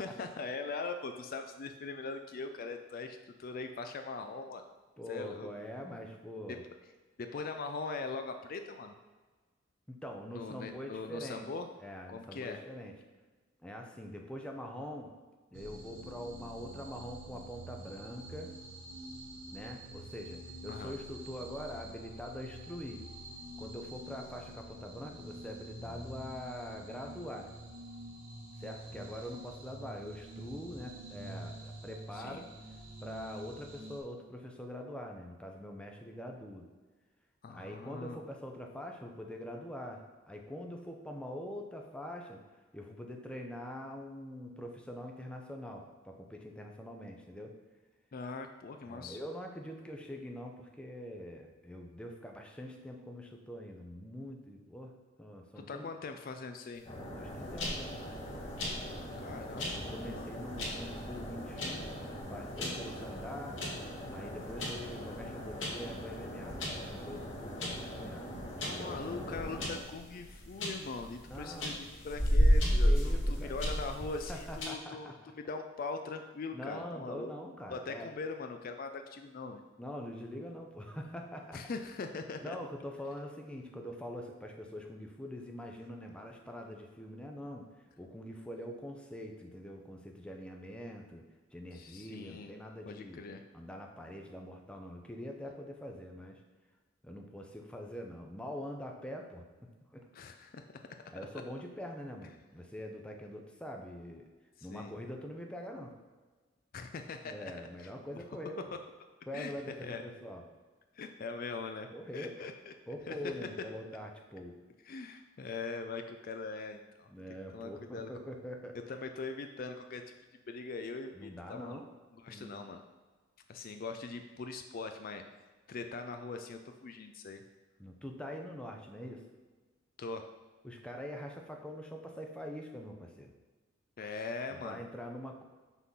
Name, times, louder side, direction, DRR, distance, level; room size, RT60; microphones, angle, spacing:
voice 1, 0.0-4.6 5.1-5.5 7.2-8.9 10.3-11.7 12.1-12.6 20.7-20.9 32.1-32.4 37.4-38.2 48.1-49.2 55.6-56.8 59.2-60.3 68.6-77.3 77.7-79.6 81.5-82.6 91.7-92.5 92.9-93.4 100.1-100.8 104.6-104.9 106.7-107.5 107.8-107.9 109.3-109.5 109.8-110.0 110.9-111.9 112.1-112.7 113.1-113.2 114.8-117.1 117.5-118.1 118.9-120.0 120.5-121.8 122.2-122.8 123.5-125.2 125.7-127.4 130.0-130.3 134.0-134.9, left 4 dB, 50° left, 6 dB, 0.4 m, -41 dB
voice 2, 5.0-6.6 9.9-11.5 11.8-12.9 13.6-15.1 15.5-18.5 19.5-23.0 23.6-27.5 28.6-32.5 33.0-36.7 37.5-42.4 42.7-47.5 48.8-55.9 57.2-58.0 59.7-62.0 62.3-63.6 64.1-68.3 68.8-69.6 71.3-71.8 72.9-73.8 74.3-75.3 76.5-78.1 79.8-81.6 82.4-87.7 88.0-91.3 91.5-93.2 93.5-96.4 97.0-99.4 99.9-100.1 101.1-104.3 104.6-106.0 107.2-108.7 109.3-110.4 111.9-112.3 112.9-114.6 117.1-118.8 121.1-121.9 122.3-122.5 127.8-129.2 130.6-133.3 134.5-135.4, equal, 5° left, 2 dB, 0.6 m, -44 dB
sound 1, 15.5-34.0, right 1 dB, 85° right, 1.2 m, -47 dB
sound 2, 56.9-69.8, equal, 25° left, 1.2 m, -43 dB
sound 3, 57.1-74.6, equal, 80° left, 1.8 m, -33 dB
6.1 x 3.7 x 5.5 m, 1.3 s
head